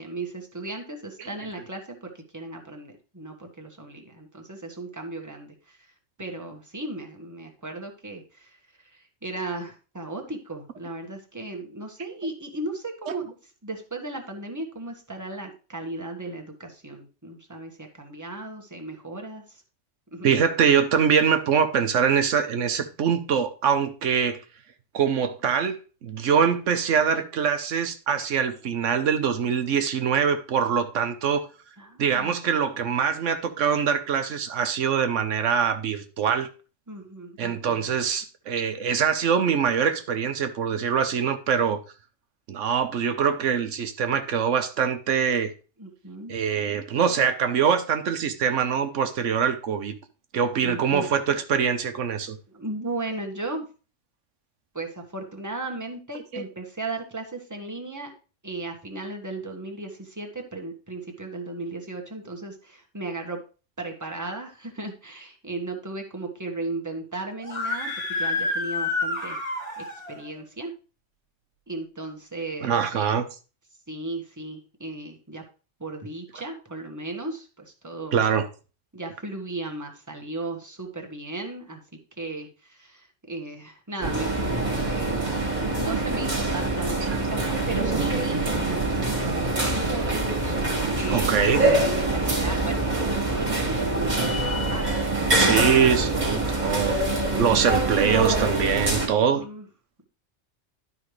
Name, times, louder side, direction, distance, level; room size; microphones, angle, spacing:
voice 1, 0.0-5.9 6.2-13.3 13.6-19.6 20.1-20.3 31.8-32.4 36.9-38.0 45.8-46.4 50.6-51.1 52.5-53.7 54.7-58.1 58.4-63.4 63.8-69.4 69.8-70.7 71.7-72.8 73.9-75.4 75.8-78.2 78.9-81.8 82.2-90.6 90.9-92.9 93.3-96.2 96.5-96.9 98.9-99.6, right 2 dB, 15° right, 1.3 m, -36 dB
voice 2, 20.2-24.4 24.9-31.5 32.0-36.5 37.4-41.8 42.5-45.5 46.3-49.9 50.3-52.4 56.3-56.4 72.6-73.3 78.1-78.5 87.1-87.2 91.1-91.9 95.3-97.0 97.4-99.4, right 7 dB, 85° right, 1.2 m, -23 dB
Screaming, 67.4-70.2, left 2 dB, 70° left, 2.9 m, -29 dB
sound 1, 84.0-99.1, right 2 dB, 35° right, 1.9 m, -25 dB
12.0 x 4.9 x 3.2 m
omnidirectional pair, 1.2 m